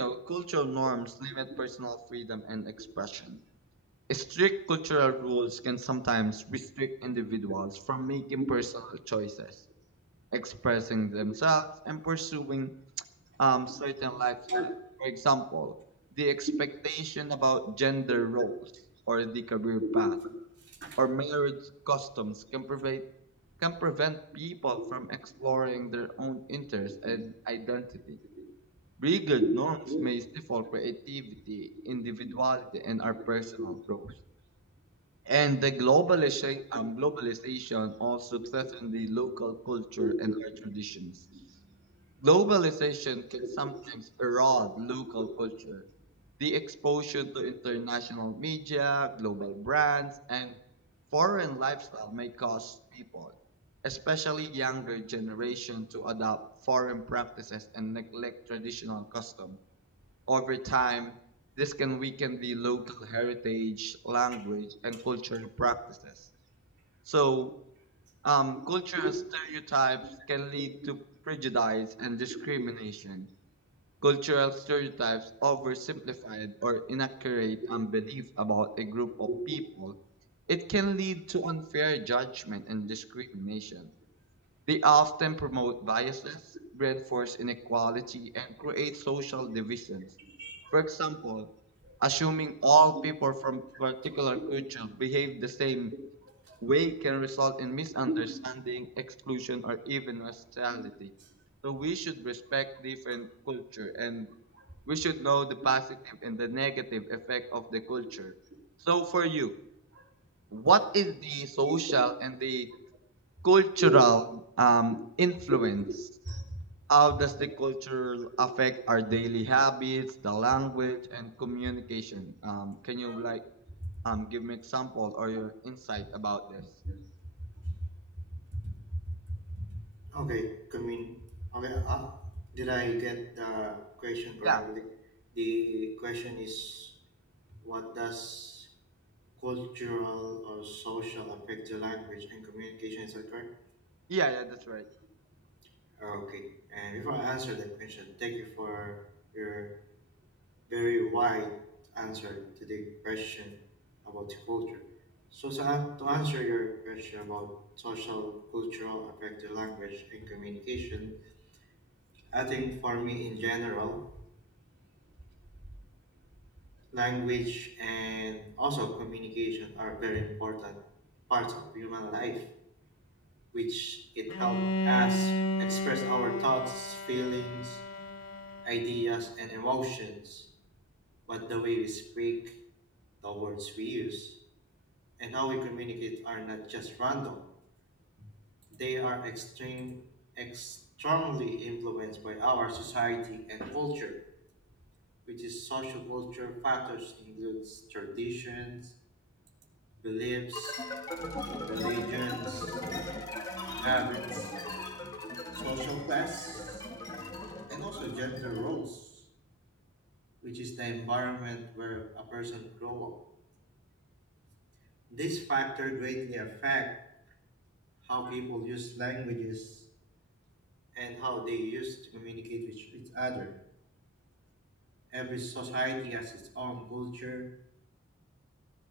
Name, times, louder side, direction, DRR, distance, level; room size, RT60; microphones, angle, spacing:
voice 1, 0.0-3.4 4.1-8.6 9.1-9.5 10.3-12.7 13.4-14.7 15.0-15.7 16.2-16.5 16.8-18.5 19.1-20.1 21.0-21.6 21.9-23.0 23.6-28.2 29.0-30.2 30.5-34.0 35.3-41.1 42.2-45.8 46.4-50.6 51.1-53.3 53.8-56.4 56.7-59.6 60.3-61.1 61.6-65.8 66.0-66.1 67.1-67.5 68.2-70.0 70.3-71.0 71.3-73.3 74.0-79.9 80.5-83.9 84.7-86.4 86.7-90.1 90.7-91.5 92.0-95.9 96.6-98.9 99.3-101.1 101.6-104.3 104.9-108.3 108.8-109.5 110.5-112.7 113.4-114.2 114.6-115.8 116.9-123.4 124.0-126.7 134.4-134.6 144.1-144.8, right 4 dB, 85° right, 12 dB, 1.0 m, -30 dB
voice 2, 26.8-27.1 28.4-28.5 29.3-29.5 29.9-30.0 32.2-32.3 33.6-33.7 38.3-38.4 40.0-40.4 41.3-41.4 43.4-43.5 52.4-52.5 64.9-65.0 69.0-69.1 70.6-70.7 72.3-72.4 79.3-79.4 89.6-89.7 90.3-90.7 91.8-92.0 94.5-94.6 96.5-96.6 98.1-98.2 100.7-100.8 101.2-101.3 104.5-104.7 109.9-110.0 111.7-111.8 113.8-114.0 116.2-116.5 118.3-118.4 123.0-123.2 125.3-125.4 126.8-126.9 127.6-127.7 128.5-129.8 130.1-131.1 131.4-132.1 132.5-134.8 135.3-136.9 137.6-138.7 139.4-143.5 146.0-146.4 146.7-149.0 149.3-149.7 150.7-151.5 151.9-153.5 154.0-154.8 155.3-157.5 157.8-161.1 162.3-164.0 166.9-170.8 171.3-172.4 173.5-177.8 178.6-180.5 181.3-182.5 183.2-184.4 185.2-187.4 188.8-190.0 190.4-194.2 195.3-198.9 200.0-200.8 201.7-202.8 203.8-204.5 205.6-206.8 207.7-209.1 210.4-213.1 215.1-216.9 218.0-219.8 220.9-223.5 225.1-227.4, right 1 dB, 55° right, 1 dB, 3.4 m, -34 dB
Bowed string instrument, 174.3-179.3, left 1 dB, 90° left, 1.0 m, -33 dB
sound 1, 200.5-208.8, left 1 dB, 15° left, 1.8 m, -39 dB
17.0 x 12.0 x 5.6 m, 0.76 s
head